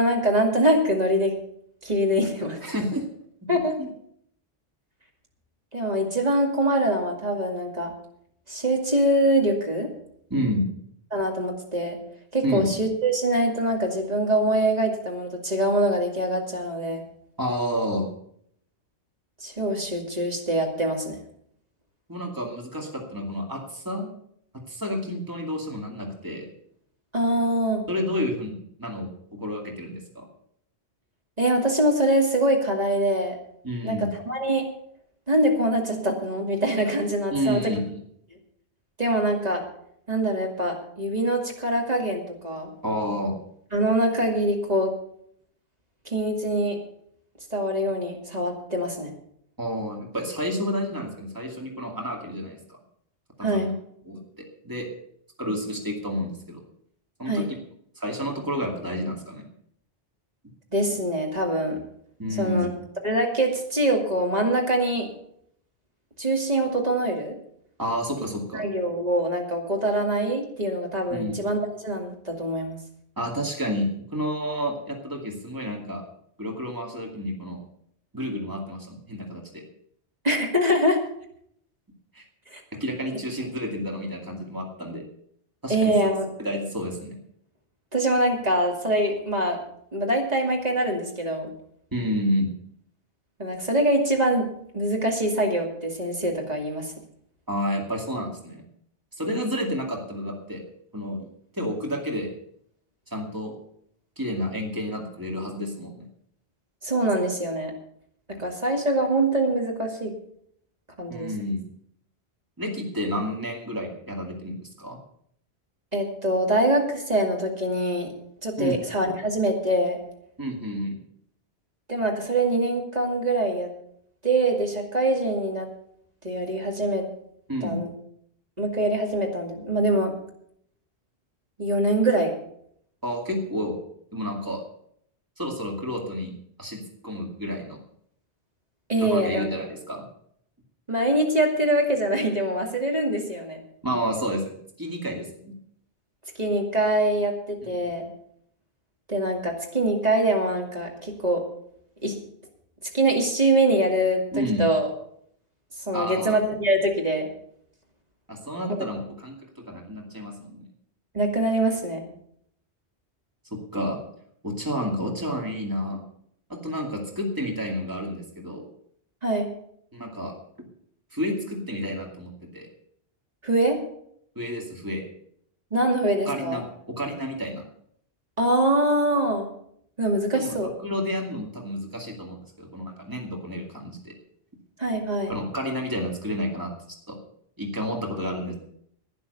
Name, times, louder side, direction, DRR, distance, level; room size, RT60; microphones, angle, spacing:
voice 1, 0.0-1.3 1.8-2.6 3.5-3.8 5.7-7.9 8.5-9.9 11.1-12.0 12.3-17.0 19.4-21.2 27.1-27.8 31.4-33.4 33.8-34.0 34.3-34.7 35.3-37.6 39.0-39.6 40.1-42.7 43.7-44.9 46.1-46.8 47.5-49.1 53.4-53.7 55.4-55.6 57.3-57.5 60.7-61.8 62.4-62.7 63.0-65.1 66.2-67.4 68.5-72.8 80.2-81.0 82.5-82.6 85.7-86.3 87.9-89.6 89.9-91.5 93.4-94.5 94.7-96.9 106.8-107.7 108.4-110.1 111.0-111.3 115.9-118.1 118.4-120.0 121.9-123.7 124.2-125.7 126.2-127.1 127.6-127.9 128.6-130.1 131.6-132.3 138.9-139.5 140.9-143.6 146.4-148.1 149.1-151.4 152.0-152.2 152.9-154.9 155.9-157.3 158.8-158.9 161.1-162.0 169.2-169.5 173.4-173.8 175.7-176.6 178.4-179.5 180.0-180.7 184.8-185.3, right 1 dB, 40° right, 1 dB, 2.5 m, -24 dB
voice 2, 2.6-3.1 3.8-3.9 10.3-10.7 12.4-12.7 17.4-18.1 22.1-24.1 24.7-26.5 27.9-28.5 28.8-30.2 33.6-34.1 37.3-38.0 42.8-43.3 49.6-52.6 53.4-53.7 54.0-54.2 54.6-54.9 55.4-56.6 57.2-57.4 58.0-59.4 62.2-62.7 67.8-68.6 71.1-71.4 73.2-76.0 76.4-77.6 78.1-79.6 82.1-82.2 82.8-85.0 85.6-85.9 86.4-87.2 91.9-92.5 97.5-98.6 99.2-100.6 100.9-101.3 101.5-102.3 103.1-103.6 104.2-106.0 111.1-111.6 112.6-115.0 118.6-118.8 120.4-121.0 127.5-127.8 133.0-133.8 134.1-134.6 135.4-136.3 136.6-137.8 139.0-140.0 143.8-145.5 147.6-147.8 154.3-154.6 155.9-156.4 158.3-159.4 159.7-160.6 163.5-164.0 164.4-166.0 166.5-168.7 169.9-170.3 171.1-172.7 174.4-175.0 176.3-177.6 180.3-184.1 185.3-186.7 187.1-187.2 187.6-188.5, equal, 20° right, 1 dB, 2.4 m, -30 dB
11.5 x 10.0 x 6.7 m, 0.68 s
omnidirectional pair, 1.1 m